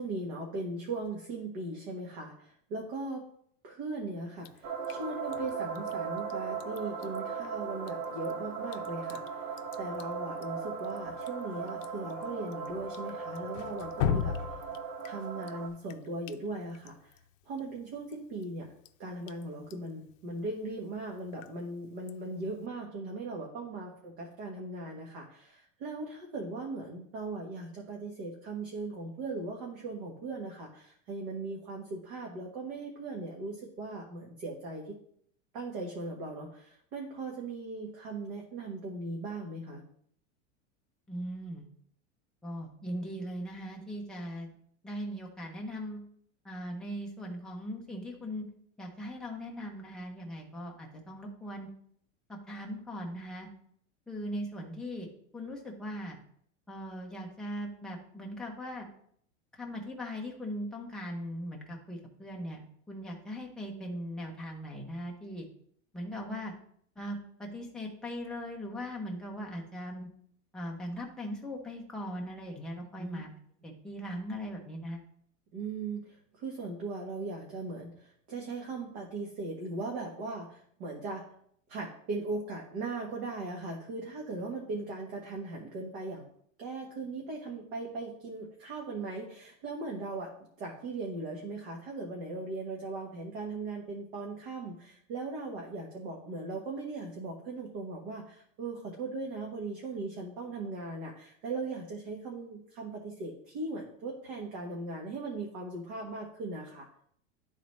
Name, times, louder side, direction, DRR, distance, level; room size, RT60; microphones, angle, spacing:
voice 1, 0.0-3.2 3.6-14.6 15.0-17.2 17.5-18.7 19.0-35.0 35.5-39.8 73.0-73.2 75.5-81.2 81.7-86.2 86.6-90.3 90.6-106.9, right 3 dB, 45° right, -1 dB, 1.3 m, -39 dB
Drip, 4.4-22.7, left 8 dB, 80° left, 0.6 m, -42 dB
sound 1, 4.6-15.7, right 5 dB, 80° right, 1.3 m, -38 dB
voice 2, 41.1-41.7 42.4-44.5 44.8-46.0 46.4-48.4 48.8-51.7 52.3-53.5 54.1-55.1 55.3-56.2 56.7-58.9 59.6-62.6 62.9-65.5 65.9-66.5 67.0-70.1 70.5-73.3 73.6-75.0, equal, ahead, -2 dB, 0.5 m, -39 dB
11.5 x 4.0 x 3.1 m, 0.65 s
supercardioid pair, 170°, 38 cm